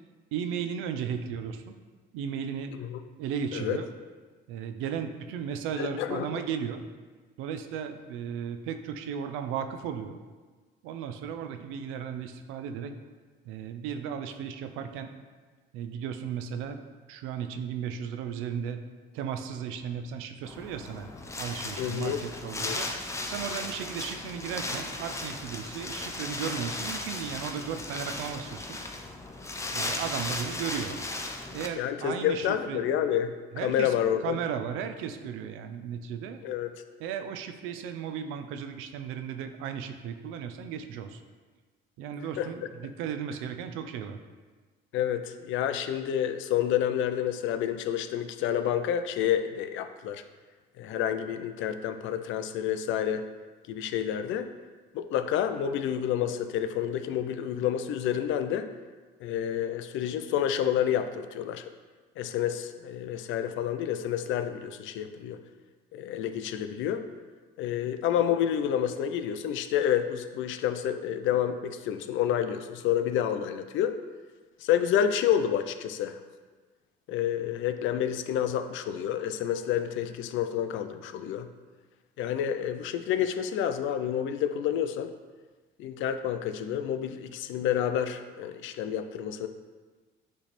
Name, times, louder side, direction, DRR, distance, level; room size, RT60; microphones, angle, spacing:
voice 1, 0.3-1.7 2.1-2.7 3.2-3.9 4.5-6.8 7.4-10.2 10.8-13.0 13.4-15.1 15.7-16.8 17.1-18.8 19.1-22.9 23.3-28.8 29.7-31.0 31.5-32.9 33.5-34.0 34.2-36.4 37.0-41.2 42.0-44.2, right 8 dB, 90° right, 8 dB, 0.6 m, -35 dB
voice 2, 5.8-6.4 21.8-22.2 22.6-22.8 31.8-34.4 36.4-36.7 42.4-42.5 44.9-50.2 50.8-53.3 53.7-54.5 54.9-58.7 59.2-61.6 62.2-65.4 65.9-67.0 67.6-73.9 74.6-76.2 77.1-81.5 82.2-85.1 85.8-89.5, left 10 dB, 70° left, 9 dB, 0.5 m, -29 dB
Wind, 20.4-31.7, left 2 dB, 15° left, 0.7 m, -36 dB
8.8 x 3.4 x 4.2 m, 1.4 s
cardioid pair, 110°, 21 cm